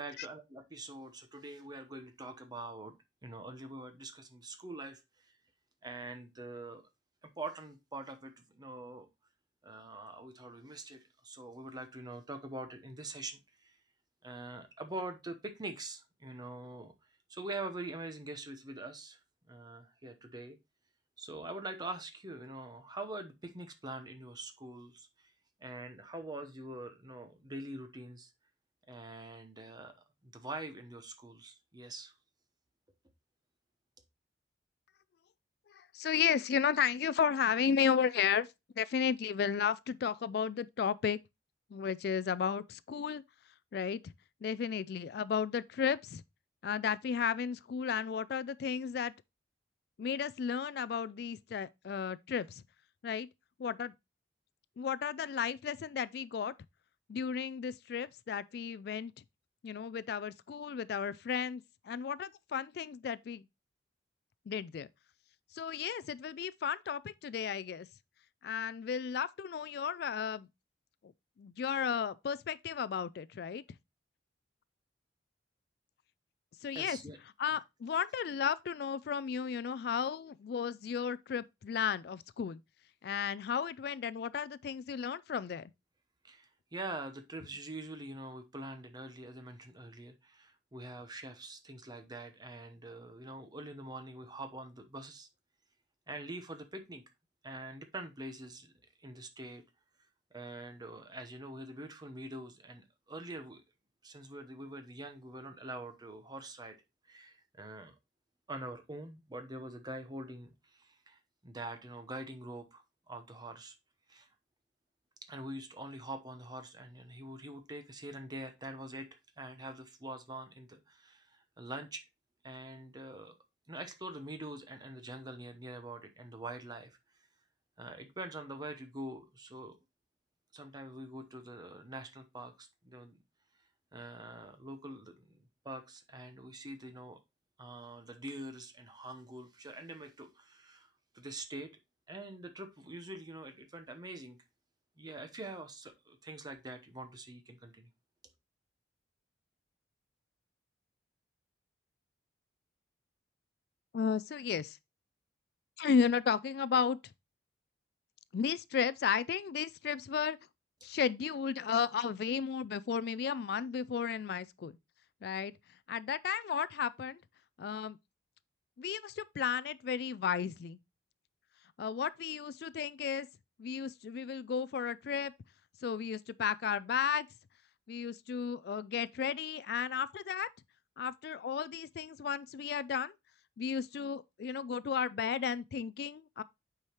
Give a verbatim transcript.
Back to another episode. So today we are going to talk about, you know, earlier we were discussing the school life and the important part of it. You know, uh, we thought we missed it, so we would like to, you know, talk about it in this session. Uh, about the picnics. You know, so we have a very amazing guest with with us uh, here today. So I would like to ask you, you know, how were the picnics planned in your schools, and how was your, you know, daily routines and uh, the vibe in your schools? Yes. So, yes, you know, thank you for having me over here. Definitely will love to talk about the topic, which is about school, right? Definitely about the trips uh, that we have in school and what are the things that made us learn about these ti- uh, trips, right? What are what are the life lesson that we got during these trips that we went, you know, with our school, with our friends, and what are the fun things that we did there? So, yes, it will be a fun topic today, I guess. And we'll love to know your uh, your uh, perspective about it, right? So, Yes. yes, Yeah. uh, want to love to know from you, you know, how was your trip planned of school and how it went and what are the things you learned from there? Yeah, the trips is usually, you know, we planned it earlier, as I mentioned earlier. We have chefs, things like that, and uh, you know, early in the morning we hop on the buses and leave for the picnic and different places in the state. And uh, as you know, we have the beautiful meadows. And earlier, we, since we were the, we were the young, we were not allowed to horse ride uh, on our own. But there was a guy holding that, you know, guiding rope of the horse, and we used to only hop on the horse, and, you know, he would he would take us here and there. That was it, and have the was gone in the lunch, and uh, you know, explore the meadows and, and the jungle near near about it and the wildlife. Uh, it depends on the where you go. So sometimes we go to the national parks, the uh, local parks, and we see the, you know, uh, the deers and hangur, which are endemic to to this state. And the trip usually, you know, it, it went amazing. Yeah, if you have s- things like that you want to see, you can continue. Uh, so, yes, you know, talking about these trips, I think these trips were scheduled uh, a way more before, maybe a month before in my school, right? At that time, what happened? Um, we used to plan it very wisely. Uh, what we used to think is we used to, we will go for a trip, so we used to pack our bags, we used to uh, get ready, and after that, after all these things, once we are done, we used to, you know, go to our bed and thinking.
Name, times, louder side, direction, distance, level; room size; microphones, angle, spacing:
voice 1, 0.0-3.0 3.2-5.0 5.8-6.9 7.2-9.1 9.6-13.8 14.2-16.9 17.3-19.2 19.5-20.6 21.2-25.1 25.6-28.3 28.9-32.1 76.7-77.2 86.2-95.3 96.1-97.0 97.4-98.7 99.0-99.6 100.3-103.6 104.0-106.8 107.1-107.9 108.5-113.7 114.1-114.3 115.2-119.1 119.4-122.0 122.4-123.3 123.7-127.0 127.8-129.8 130.5-133.2 133.9-135.4 135.6-137.2 137.6-141.7 142.1-144.4 145.0-147.9, right 2 dB, 25° right, 0.9 m, -45 dB
voice 2, 35.7-38.5 38.8-41.2 41.7-43.2 43.7-44.0 44.4-46.2 46.6-49.1 50.0-52.6 53.0-53.3 53.6-53.9 54.8-56.5 57.1-59.1 59.6-63.5 64.5-64.9 65.5-67.9 68.4-70.5 71.0-71.1 71.4-73.6 76.6-77.0 77.4-82.6 83.0-85.7 153.9-154.8 155.8-157.0 158.3-160.4 160.8-164.7 165.2-165.5 165.9-167.2 167.6-168.0 168.8-170.8 171.8-173.3 173.6-175.3 175.8-177.3 177.9-180.5 181.0-183.1 183.6-186.4, left 7 dB, 60° left, 0.3 m, -33 dB
8.4 x 4.8 x 3.0 m
head